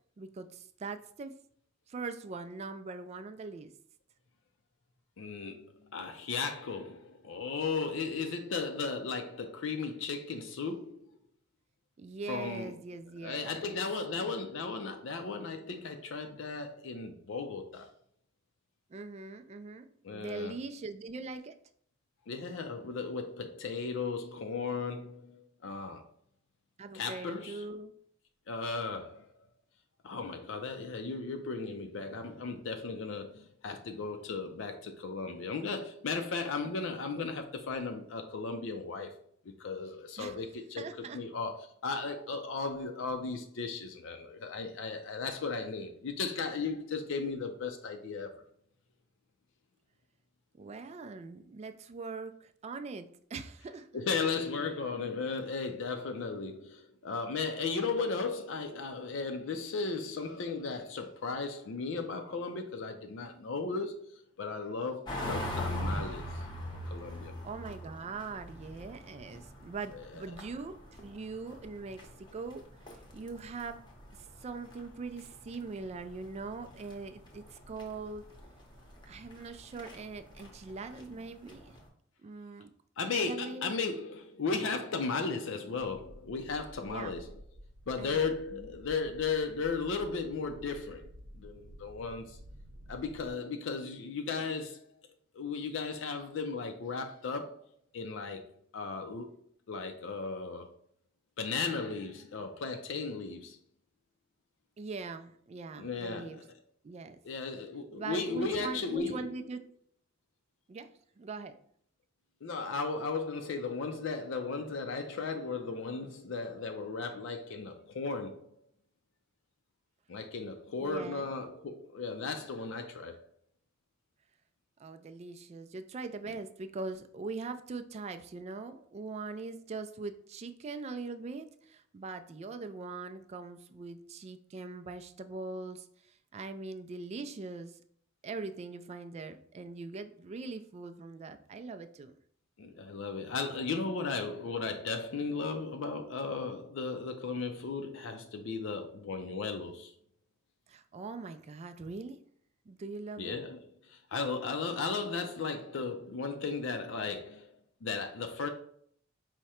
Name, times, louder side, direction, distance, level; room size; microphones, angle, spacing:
voice 1, 0.2-1.3 1.9-3.7 7.7-8.1 12.0-13.8 14.1-14.3 18.9-21.6 26.8-27.9 40.2-40.4 40.8-41.2 50.5-53.9 67.0-73.8 74.4-78.2 79.1-81.8 82.2-82.7 83.3-83.7 86.8-87.2 88.0-88.7 104.8-106.4 106.8-107.2 107.9-109.7 110.7-110.9 111.2-111.6 120.8-121.3 124.8-137.8 138.2-142.2 150.7-152.2 152.7-153.4, right 3 dB, 35° right, 0.3 m, -42 dB
voice 2, 5.2-11.1 12.3-12.8 13.2-17.9 20.0-20.6 22.3-26.1 26.9-27.7 28.5-29.3 30.0-39.1 39.6-40.8 41.1-48.4 53.9-66.4 66.9-67.3 69.9-70.2 83.0-87.3 87.9-91.1 91.4-92.4 92.9-94.9 95.3-97.6 97.9-98.5 98.7-99.3 99.7-100.7 101.4-103.6 105.7-106.4 107.2-109.3 112.4-118.5 120.1-123.2 126.3-126.4 142.6-149.9 153.2-157.5 157.8-158.5, left 4 dB, 70° left, 0.4 m, -36 dB
sound 1, 65.1-81.9, left 1 dB, 25° left, 0.8 m, -43 dB
sound 2, 85.7-93.3, equal, 90° right, 0.7 m, -52 dB
4.7 x 2.1 x 4.2 m
head